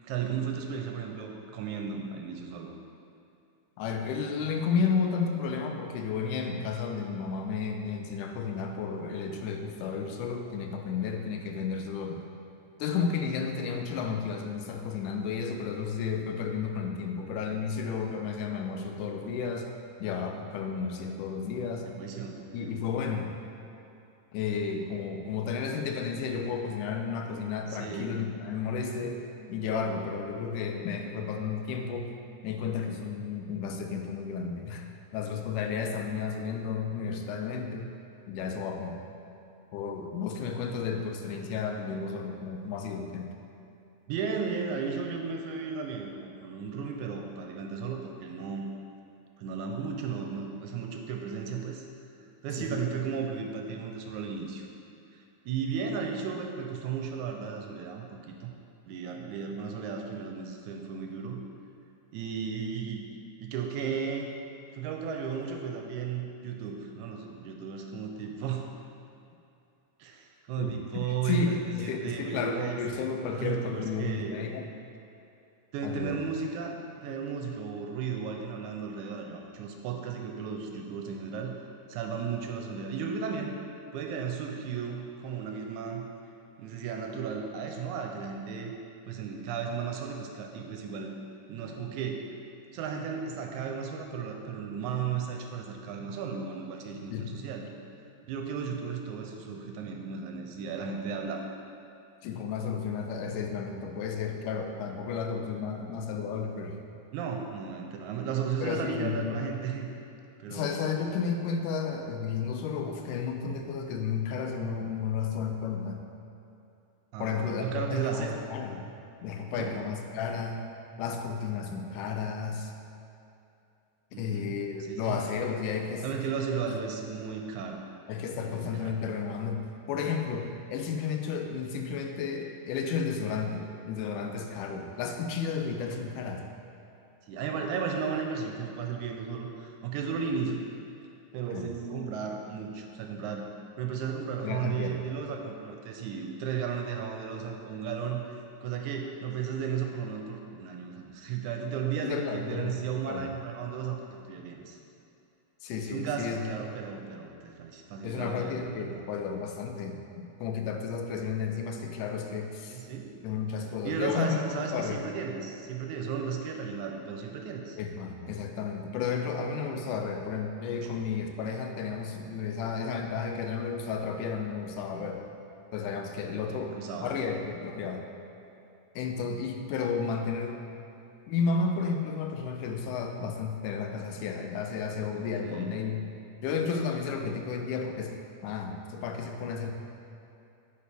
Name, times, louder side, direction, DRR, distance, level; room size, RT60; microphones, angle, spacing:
voice 1, 0.0-2.7 21.9-22.8 27.8-28.2 44.1-48.7 49.4-51.9 52.4-54.7 55.1-58.5 58.9-61.4 62.1-63.0 63.4-64.3 64.7-68.6 70.0-72.8 73.3-74.4 75.7-81.5 81.9-83.5 83.9-86.1 86.6-88.7 89.1-91.1 91.5-92.2 92.7-97.7 98.3-101.4 107.1-109.9 110.4-110.8 117.1-118.4 119.5-119.8 124.1-124.6 124.9-125.2 126.0-127.8 128.4-129.0 135.9-136.0 137.3-140.6 141.3-143.5 143.8-148.4 148.6-154.0 154.3-154.8 155.9-159.0 162.7-163.1 163.8-167.8 176.5-177.1 185.1-185.7, right 6 dB, 80° right, 2 dB, 1.9 m, -35 dB
voice 2, 3.8-12.2 12.8-19.7 20.0-21.9 22.5-23.3 24.3-29.2 29.5-32.1 32.4-34.9 35.1-37.9 38.3-39.0 39.7-43.3 52.6-52.8 70.6-74.7 75.8-76.2 97.1-97.4 102.2-106.8 108.6-109.4 110.5-116.0 117.2-118.8 119.2-120.7 121.0-122.7 124.2-126.1 126.6-126.7 128.1-136.4 141.5-141.7 144.4-145.0 152.0-153.3 155.6-156.5 158.0-162.8 163.2-165.0 167.8-175.2 175.7-178.0 179.0-180.6 181.3-186.1 186.4-188.1 188.4-189.7, left 6 dB, 90° left, 4 dB, 2.2 m, -32 dB
10.0 x 4.5 x 3.4 m, 2.7 s
omnidirectional pair, 3.6 m